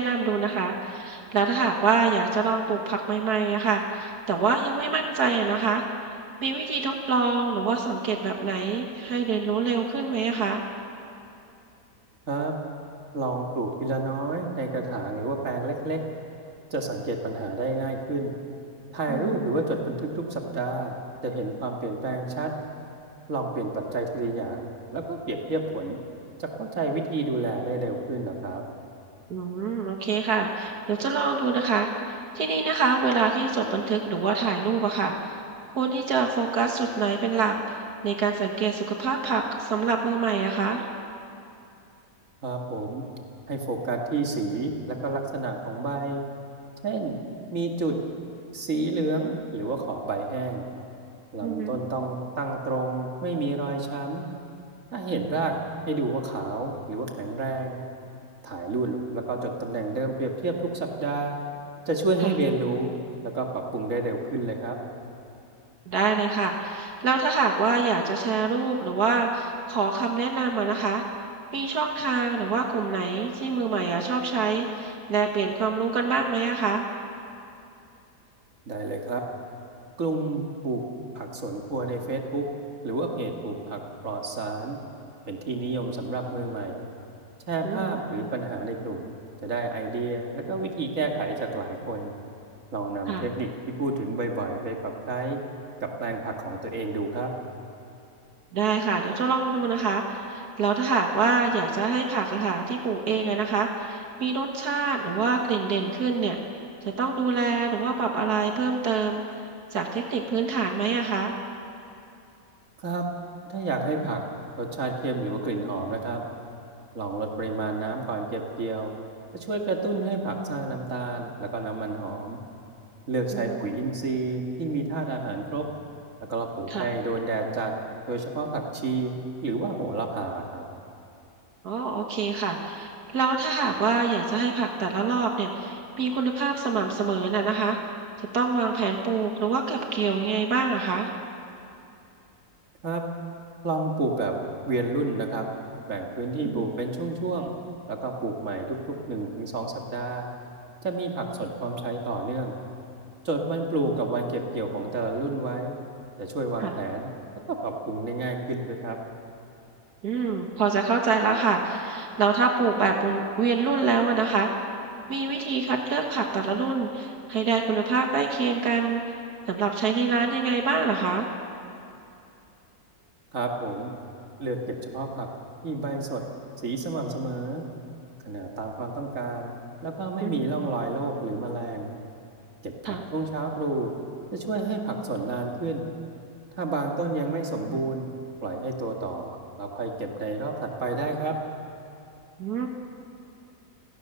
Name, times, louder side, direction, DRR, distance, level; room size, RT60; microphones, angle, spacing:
voice 1, 0.0-5.8 6.4-10.6 19.1-19.4 29.3-35.4 35.7-40.9 51.4-51.7 62.2-62.3 65.9-71.0 71.5-76.9 87.6-88.0 93.1-93.3 98.5-106.4 106.8-109.2 109.7-111.3 123.3-123.6 126.7-126.9 131.6-137.8 138.2-141.1 146.4-146.7 156.6-156.7 160.0-164.5 165.1-169.0 169.5-171.3 180.2-180.5 182.9-183.0 192.4-192.7, right 5 dB, 80° right, 2 dB, 2.0 m, -25 dB
voice 2, 13.1-16.0 16.7-18.4 18.9-21.0 21.2-22.5 23.3-26.0 26.4-28.6 42.4-43.0 43.5-46.2 46.8-47.2 47.5-48.0 48.5-50.6 51.3-54.3 54.9-55.6 55.9-57.8 58.4-61.4 61.9-62.9 63.2-64.8 78.7-79.2 80.0-80.8 81.1-82.5 82.8-84.8 85.3-86.8 87.5-89.1 89.4-92.1 92.7-95.4 95.8-97.3 112.8-113.1 113.5-114.2 114.6-116.2 116.9-118.9 119.3-122.4 123.1-125.7 126.3-127.7 128.1-129.1 129.4-130.6 142.8-143.0 143.6-144.4 144.7-145.5 145.9-147.5 147.9-150.3 150.8-152.5 153.2-155.7 156.2-157.1 157.5-159.0 173.3-173.9 174.4-175.3 175.6-176.2 176.6-177.6 178.2-179.5 179.8-181.9 182.6-183.9 184.3-185.8 186.6-188.1 188.4-191.4, right 3 dB, 55° right, 2 dB, 2.4 m, -29 dB
29.5 x 17.0 x 6.8 m, 2.7 s
omnidirectional pair, 1.6 m